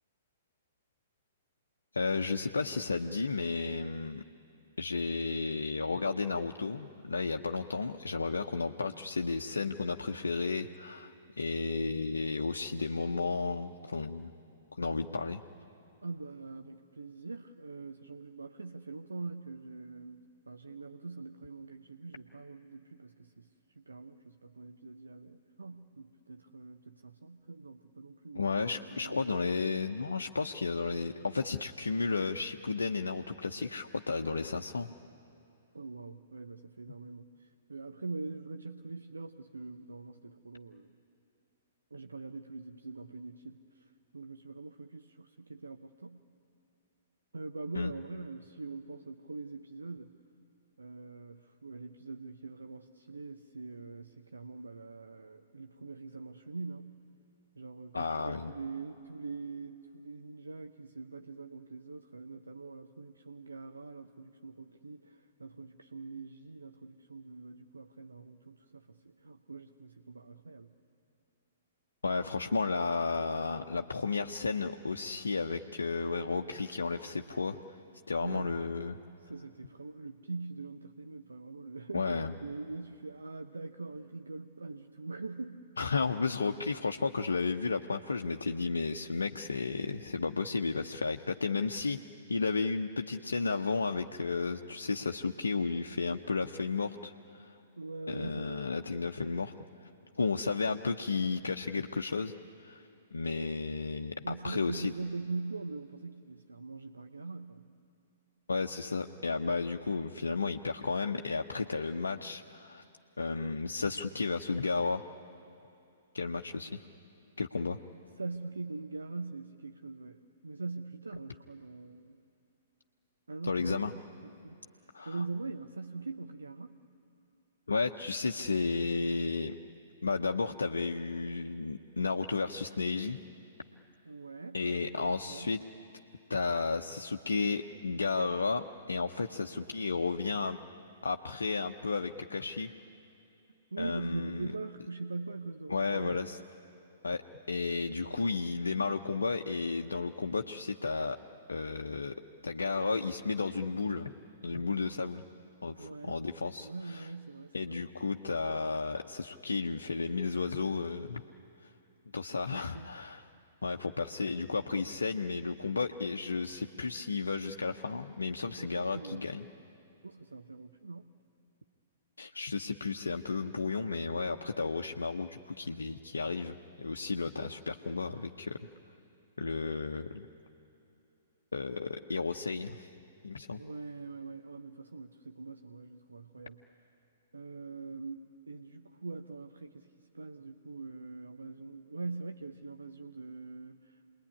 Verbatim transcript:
Euh, je sais pas si ça te dit, mais hum, j'ai regardé Naruto, là, il y a pas longtemps, et j'aimerais bien qu'on en parle, tu sais, des scènes qu'on a préférées, et aussi des moments qu'on qu'on a envie de parler. Ah bah avec plaisir. Euh, sachant que bah, après ça fait longtemps là que je. Enfin, j'ai Naruto, c'est un des premiers mangas que j'ai vu, j'ai pas revu depuis parce que c'est super long, je sais pas combien d'épisodes il y a, mais oh, peut-être euh, peut-être cinq cents. Non, peut-être pas non plus, mais Ouais, je, je crois dans les... Non, je pense qu'il y a dans les... En fait, si tu cumules euh, Shippuden et Naruto classique, je crois que t'arrives dans les cinq cents. oh waouh, ouais bah ça fait énormément. Euh, après moi je retire tous les fillers parce que normalement c'était trop long. euh. Moi, j'ai pas regardé tous les épisodes un peu inutiles. Donc je me suis vraiment focus sur ce qui était important. Euh, bah moi en vrai, Hmm. euh, si on pense aux premiers épisodes, Euh, ouais, l'épisode qui est vraiment stylé, c'est euh, c'est clairement bah, la- le premier examen Chunin, hein. Genre euh, découvrir tous Ah les, tous les, tous les ninjas qui se battent les uns contre les autres, euh, notamment l'introduction de Gaara, l'introduction de Rock Lee, l'introduction de Neji, l'introduction de, bah, du coup après Naruto, tout ça. Enfin, c'est, oh, moi j'ai trouvé ces combats incroyables. oui. Ouais, franchement, la, la première scène aussi avec euh, ouais, Rock Lee qui enlève ses poids, c'était vraiment le... Ça c'était vraiment le pic de l'entertainment, enfin vraiment le, Ouais. le- là tu fais ah d'accord, il rigole pas du tout. En plus, Rock Lee, franchement, quand je l'avais vu la première fois, je m'étais dit, mais ce mec, c'est c'est pas possible, il va se faire éclater, même si il avait eu une petite scène avant avec, euh, tu sais, Sasuke, où il fait un peu la feuille morte, Ouais, ouais, c'est vrai. euh, la technique de la feuille morte. Du coup, on savait un peu qu'il cachait quelque chose, mais Mais après c'était aussi, intéressant techniquement, mais on pensait qu'il allait se faire manger par Gaara, quoi. ouais, c'est ça. Et ah, bah, du coup, finalement, il perd quand même, et après, t'as le match euh, Sasuke versus Gawa. Quel match aussi? Quel combat? Sasuke contre Gaara, c'est aussi quelque chose, ouais. Mais ça, c'est plus tard, là, je crois. Dans... Ah non, Dans dans l'examen? l'examen. Dans l'examen, il y a un Sasuke contre Gaara. Ouais, tu sais, c'est... Bah, d'abord, t'avais eu Naruto versus Neji. Ouais. Et ensuite, t'as Sasuke Gaara. Et en fait, Sasuke, il revient après un peu avec Kakashi. Oui, parce qu'il pouvait Euh, pas, ou je sais pas quoi, à cause de Rock ouais, Lee. voilà. c'est- Ouais. Et du coup, il démarre le combat. Et dans le combat, tu sais, t'as euh, t'as Gaara, il se met dans une boule. Dans une boule de sable en, Ouais. en défense. Ouais, ouais, c'est vrai, c'est Et vrai. du coup, t'as Sasuke, il lui fait les mille oiseaux euh, dans sa... Ouais, pour percer. Et du coup, après, il saigne, mais le combat, et je sais plus s'il va jusqu'à la fin, mais il me semble que c'est Gaara qui gagne. Je pense que c'est interrompu, non? Je sais plus, c'est un peu brouillon, mais ouais, après, t'as Orochimaru, du coup, qui, qui arrive. Et aussi, là, t'as un super combat avec euh, le euh, Hirosei, il me semble. Ouais, ouais, ouais. Ah, mais de toute façon, tous ces combats sont, moi, je les trouve incroyables. Euh, et du coup, attends, après, qu'est-ce qui se passe du coup euh, invasion... Ouais, c'est vrai qu'il y a aussi l'invasion de...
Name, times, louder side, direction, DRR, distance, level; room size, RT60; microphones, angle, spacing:
voice 1, 1.9-4.2 4.8-14.3 14.8-15.4 28.3-34.9 47.7-47.9 57.9-58.5 72.0-77.6 78.1-79.0 81.9-82.4 85.8-92.0 92.3-97.6 98.1-99.5 99.8-99.9 100.2-102.3 102.6-104.9 108.5-112.8 113.2-115.0 116.1-116.8 117.4-117.8 123.4-123.9 124.9-125.2 127.7-129.5 130.0-133.2 134.5-135.6 136.3-140.6 141.0-142.7 143.8-144.5 145.7-146.4 147.0-147.2 147.5-151.2 151.5-152.2 152.4-154.1 154.4-155.2 155.6-157.1 157.5-161.2 161.6-161.7 162.1-163.3 163.6-169.5 172.2-178.6 179.4-180.3 181.5-182.9 183.2-183.6, left 4 dB, 75° left, 5 dB, 0.7 m, -33 dB
voice 2, 16.0-23.5 23.8-29.5 35.7-41.0 41.9-46.2 47.3-50.1 50.8-56.9 57.6-70.8 78.2-78.5 79.2-85.7 97.8-98.7 104.2-107.7 118.2-122.2 123.3-126.8 134.1-135.5 143.7-146.2 155.8-156.3 156.6-157.8 162.5-162.9 168.6-169.3 170.0-171.1 183.6-186.6 187.3-189.9 190.1-194.1, right 3 dB, 75° right, 9 dB, 0.8 m, -43 dB
27.5 x 21.5 x 9.9 m, 2.8 s
figure-of-eight pair, 115°, 0 cm